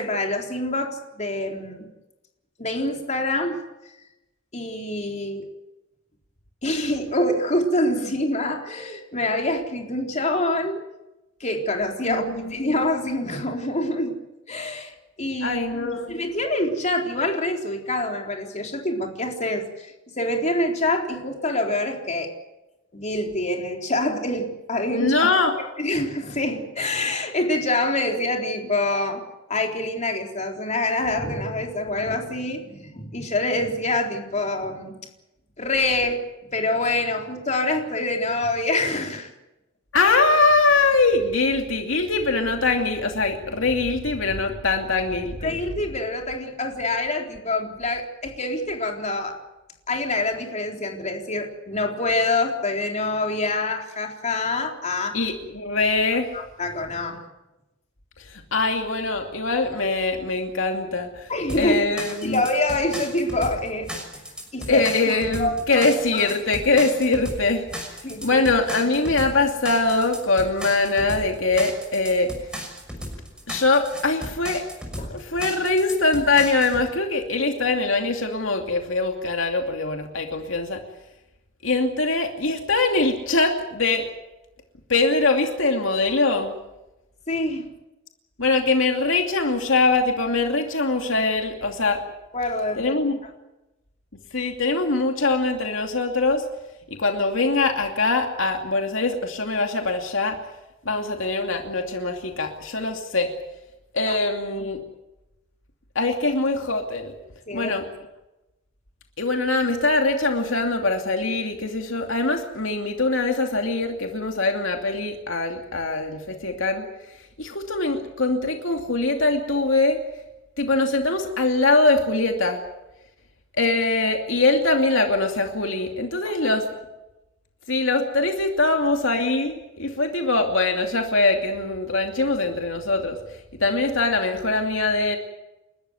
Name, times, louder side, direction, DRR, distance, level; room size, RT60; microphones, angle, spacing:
voice 1, 0.0-1.9 2.6-3.6 4.5-5.5 6.6-10.8 11.4-14.2 14.5-15.6 16.1-22.3 22.9-25.3 25.8-29.2 29.5-35.0 35.6-36.2 36.5-39.3 45.4-49.4 49.9-55.2 56.3-57.2 61.3-61.8 62.2-63.9 64.5-64.9 65.4-65.9 66.2-66.4 68.0-68.4 75.0-75.2 87.3-87.7 92.3-92.9 104.1-104.2 107.5-107.7 126.2-126.3, left 2 dB, 35° left, 2 dB, 3.9 m, -26 dB
voice 2, 12.1-12.5 15.4-16.1 24.9-25.5 39.9-45.6 55.1-56.3 58.2-61.3 61.6-62.4 64.7-72.3 73.5-74.6 75.1-80.8 81.6-84.1 84.9-86.5 88.4-92.0 92.8-93.2 94.3-96.4 96.9-100.4 100.8-103.3 103.9-104.8 105.9-107.1 107.5-107.8 109.2-120.0 120.6-122.6 123.6-126.6 127.7-135.2, left 3 dB, 75° left, 3 dB, 2.7 m, -22 dB
sound 1, 61.5-76.9, equal, 5° right, 6.1 m, -35 dB
30.0 x 13.5 x 9.4 m, 0.96 s
head